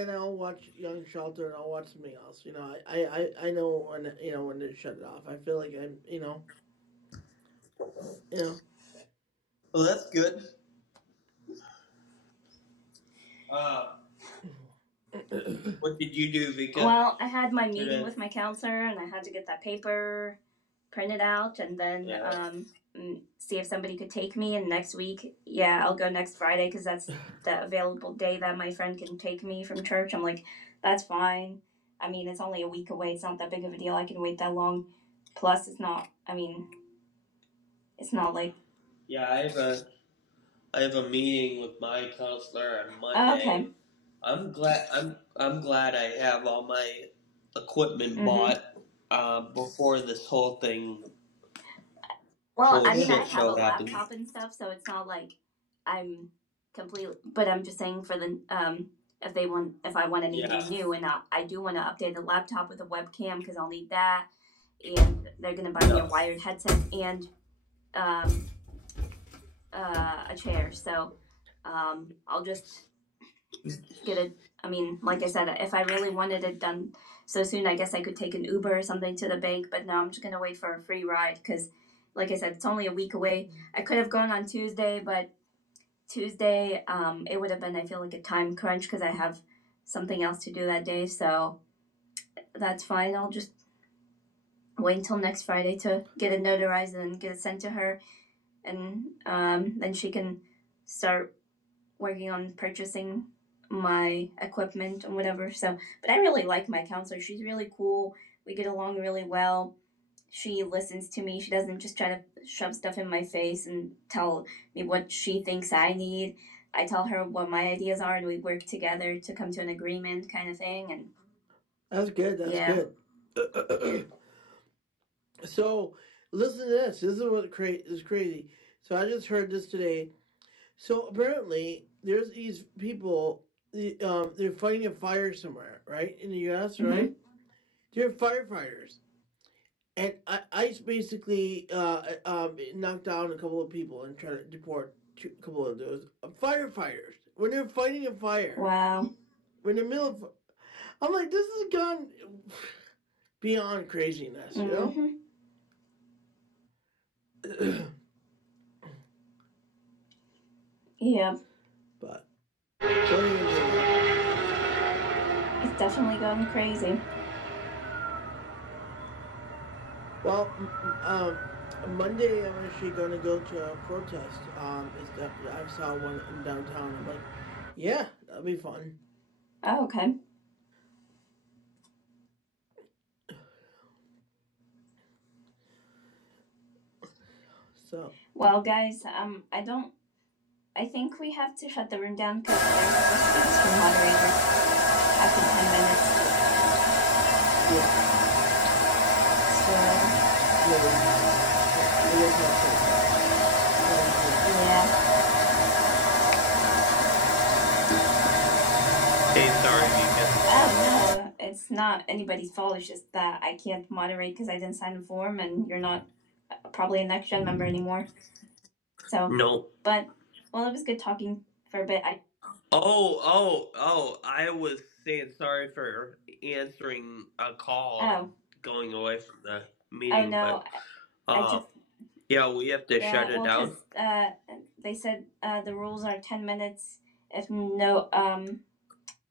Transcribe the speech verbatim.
And I'll watch Young Shelter and I'll watch something else. You know, I, I, I know when, you know, when to shut it off. I feel like I'm, you know, you know. Well, that's good. Uh, what did you do, Vika? Well, I had my meeting yeah. with my counselor, and I had to get that paper printed out, and then yeah. um, see if somebody could take me. And next week, yeah, I'll go next Friday because that's the available day that my friend can take me from church. I'm like, that's fine. I mean, it's only a week away. It's not that big of a deal. I can wait that long. Plus, it's not, I mean, it's not like... Yeah, I have a, I have a meeting with my counselor on Monday. Oh, okay. I'm glad, I'm, I'm glad I have all my equipment mm-hmm. bought uh, before this whole thing... Well, I mean, I have a laptop happens. and stuff, so it's not like I'm completely... But I'm just saying for the... um. If they want, if I want anything yeah. new, and I, I do want to update the laptop with a webcam because I'll need that, and they're gonna buy me a wired headset and um, uh, a chair. So um, I'll just get it. I mean, like I said, if I really wanted it done so soon, I guess I could take an Uber or something to the bank. But no, I'm just gonna wait for a free ride because, like I said, it's only a week away. I could have gone on Tuesday, but. Tuesday, um, it would have been, I feel like, a time crunch because I have something else to do that day. So that's fine. I'll just wait until next Friday to get it notarized and get it sent to her. And um, then she can start working on purchasing my equipment and whatever. So, but I really like my counselor. She's really cool. We get along really well. She listens to me. She doesn't just try to shove stuff in my face and tell me what she thinks I need. I tell her what my ideas are, and we work together to come to an agreement kind of thing. And that's good. That's yeah. good. So, listen to this. This is what cra- is crazy. So, I just heard this today. So, apparently, there's these people, um, they're fighting a fire somewhere, right? In the U S, mm-hmm. right? They're firefighters. And ICE basically uh, um, knocked down a couple of people and tried to deport two, a couple of those uh, firefighters when they're fighting a fire. Wow. We're in the middle of... I'm like, this has gone beyond craziness, you mm-hmm. know? Yeah. But... It's definitely gone crazy. Well, um, Monday I'm actually going to go to a protest. Um, it's that I saw one in downtown. I'm like, yeah, that'll be fun. Oh, okay. So. Well, guys, um, I don't. I think we have to shut the room down because there's supposed to be two moderators after ten minutes. Yeah. So, yeah. Hey, sorry, Mika. Oh, no, it's not anybody's fault. It's just that I can't moderate because I didn't sign the form, and you're not probably a Next Gen member anymore. So, no. But, well, it was good talking for a bit. I. Oh, oh, oh, I was saying sorry for answering a call. Oh. Going away from the meeting. I know. But, uh, I just, yeah, we have to yeah, shut it well, down. Uh, they said uh, the rules are ten minutes if no um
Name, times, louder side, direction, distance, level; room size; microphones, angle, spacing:
voice 1, 0.0-6.4 8.3-8.6 14.4-14.7 15.1-15.8 27.1-27.3 52.9-53.1 83.5-83.6 121.9-122.9 123.4-124.0 124.3-124.6 125.4-128.4 128.9-130.1 130.6-133.4 133.7-137.1 137.9-138.9 140.0-144.9 145.2-148.7 149.6-150.3 150.6-152.9 153.4-155.0 157.4-157.9 158.8-159.0 162.0-162.2 163.1-163.9 170.2-171.4 171.8-177.2 177.8-178.9 183.3-183.5 187.5-187.6 187.9-188.1 196.2-196.4 197.7-198.1 200.6-201.0 201.7-204.5 205.4-205.5, right 2 dB, 30° right, 0.4 m, -32 dB
voice 2, 7.8-8.2 9.7-10.5 13.5-14.0 15.8-16.9 17.8-18.1 22.1-22.4 39.1-39.9 40.7-43.6 44.2-47.1 47.6-48.6 49.1-51.0 52.7-54.0 60.3-60.7 65.8-66.1 73.6-74.2 75.9-76.0 206.2-206.3 207.8-210.4 217.4-217.7 219.3-219.6 222.7-224.8 225.1-226.1 226.4-228.1 228.6-229.6 229.9-230.5 231.3-231.6 232.3-233.7, left 4 dB, 65° left, 0.4 m, -28 dB
voice 3, 13.2-13.7 14.2-14.4 16.7-20.3 20.9-22.6 22.9-23.2 23.5-27.0 27.4-31.6 32.0-34.8 35.4-36.9 38.0-38.5 42.9-43.7 48.2-48.5 51.6-51.8 52.6-55.2 55.9-56.2 56.8-58.8 59.2-64.2 64.8-67.3 67.9-68.4 69.7-71.1 71.6-72.8 73.2-73.3 74.0-74.3 74.6-81.6 82.1-85.2 86.1-89.4 89.9-91.5 92.5-93.5 94.8-98.2 98.6-100.3 101.0-101.3 102.0-103.3 103.7-109.7 110.3-121.1 122.4-122.8 136.8-137.1 148.6-149.1 154.5-155.1 161.0-161.4 165.6-167.0 179.6-180.2 188.1-189.9 190.8-194.4 195.2-196.1 199.4-200.2 204.4-204.9 210.5-216.0 216.7-218.1 219.1-219.3 219.8-220.0 220.5-221.4 221.7-222.1 228.0-228.3 230.1-230.6 231.3-231.6 233.0-236.7 237.3-238.6, equal, 20° left, 0.6 m, -30 dB
sound 1, 65.0-65.3 65.8-66.2 66.7-67.2 68.2-69.4 69.9-71.0, equal, 45° left, 0.8 m, -26 dB
sound 2, 162.8-177.7, right 4 dB, 90° right, 0.7 m, -32 dB
sound 3, 192.5-211.1, left 1 dB, 80° left, 0.8 m, -23 dB
2.1 x 2.1 x 3.1 m
head